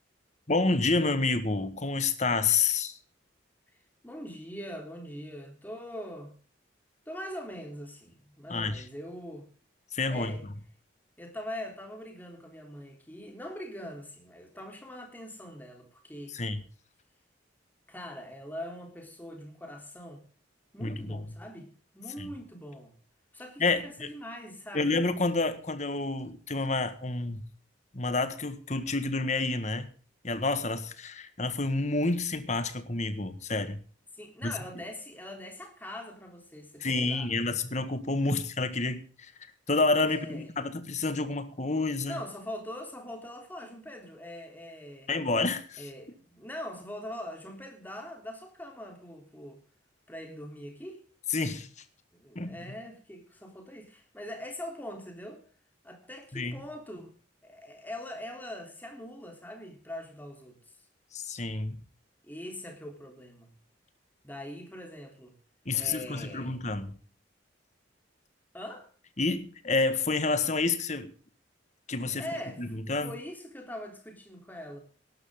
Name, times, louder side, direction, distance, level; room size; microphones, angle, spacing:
voice 1, 0.5-3.0 8.5-8.8 9.9-10.3 16.3-16.6 20.8-21.2 22.2-22.3 23.6-24.1 24.7-27.4 27.9-29.9 30.2-33.8 34.4-34.5 36.8-39.3 39.7-42.2 45.1-45.8 51.3-51.7 52.3-52.6 56.3-56.6 61.1-61.8 65.6-67.0 69.2-71.1 71.9-72.2 72.6-73.1, left 3 dB, 40° left, 1.6 m, -29 dB
voice 2, 4.0-6.4 7.1-9.5 10.1-10.4 11.2-16.4 17.9-20.3 20.7-22.9 23.3-25.0 34.1-37.3 40.0-40.5 42.1-45.1 45.8-49.6 50.1-51.0 52.1-55.4 55.8-57.2 57.4-60.6 62.2-63.5 64.2-65.4 65.8-66.6 68.5-68.9 72.2-74.8, left 1 dB, 10° left, 3.4 m, -42 dB
18.0 x 11.5 x 3.8 m
head